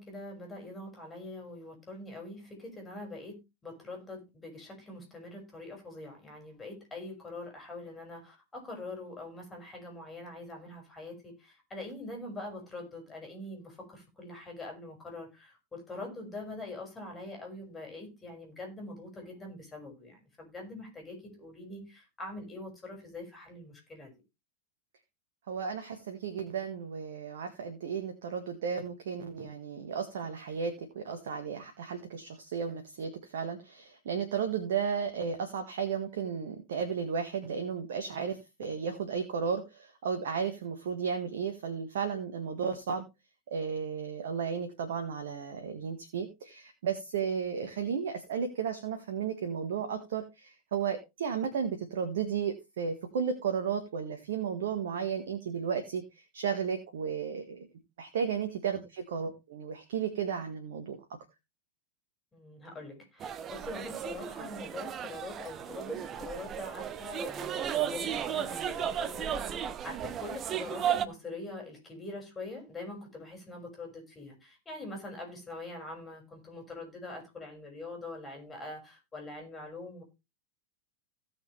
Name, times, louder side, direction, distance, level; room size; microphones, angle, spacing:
voice 1, 0.0-24.1 58.7-58.8 62.3-69.6 69.8-80.0, left 2 dB, 15° left, 6.0 m, -44 dB
voice 2, 25.5-43.0 43.5-56.0 56.3-57.7 58.0-61.0, right 6 dB, 60° right, 1.7 m, -34 dB
sound 1, 63.2-71.1, right 9 dB, 30° right, 0.9 m, -34 dB
17.5 x 6.7 x 3.3 m
figure-of-eight pair, 90°, 0 cm